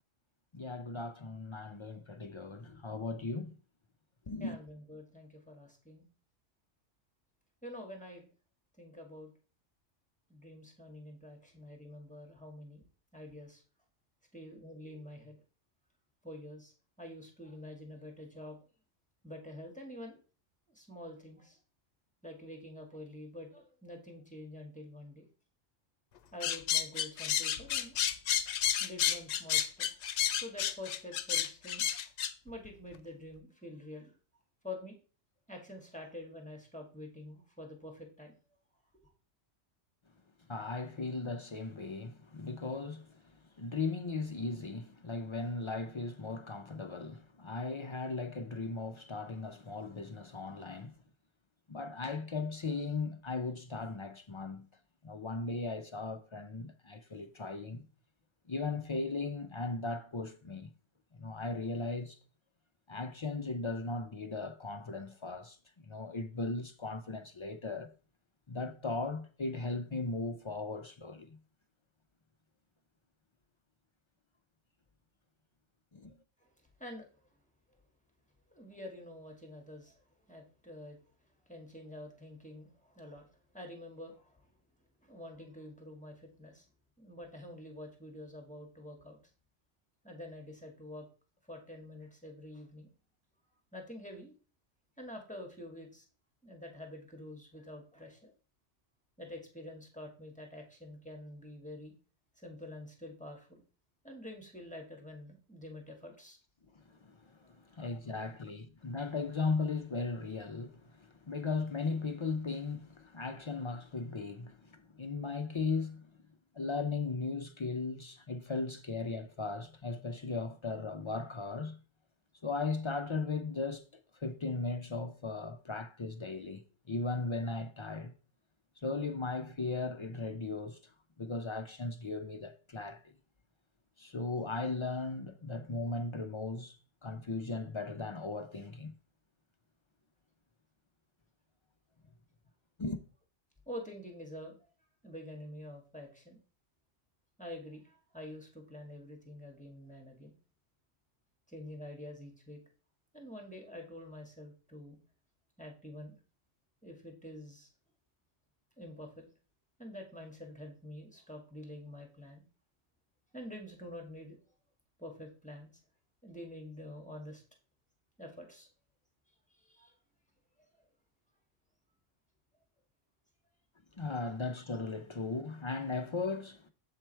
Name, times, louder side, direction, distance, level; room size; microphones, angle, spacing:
voice 1, 0.5-3.6 4.3-4.6 40.5-43.2 43.6-50.9 51.7-54.6 55.0-57.9 58.5-60.7 61.2-62.2 62.9-67.9 68.5-71.3 75.9-76.1 106.8-107.2 107.7-116.1 116.6-121.8 122.4-123.8 124.1-126.6 126.9-128.1 128.8-130.8 131.2-133.0 134.0-136.8 137.0-138.9 142.8-143.0 174.0-176.6, left 3 dB, 50° left, 0.3 m, -37 dB
voice 2, 4.4-6.0 7.6-8.3 8.8-9.3 10.3-12.8 13.1-13.6 14.3-15.4 16.2-16.7 17.0-18.6 19.2-20.2 20.7-21.6 22.2-25.3 26.3-28.0 28.8-29.9 30.3-31.8 32.4-34.1 34.6-34.9 35.5-38.4 76.4-76.5 76.8-77.3 78.5-81.0 81.5-83.3 83.5-84.5 85.0-86.6 87.0-89.2 90.0-91.0 91.5-92.9 93.7-94.3 95.0-96.0 96.4-98.3 99.2-101.9 102.4-103.6 104.0-106.4 107.4-107.8 108.1-108.3 143.7-144.6 145.0-146.4 147.4-150.3 151.5-152.6 153.1-155.0 155.6-156.2 156.8-157.7 158.8-159.3 159.8-162.4 163.3-164.4 165.0-165.7 166.2-167.4 168.2-168.7 169.6-169.9, left 1 dB, 5° left, 1.4 m, -47 dB
sound 1, 26.4-32.3, left 10 dB, 70° left, 0.9 m, -31 dB
7.5 x 4.6 x 4.4 m
omnidirectional pair, 1.2 m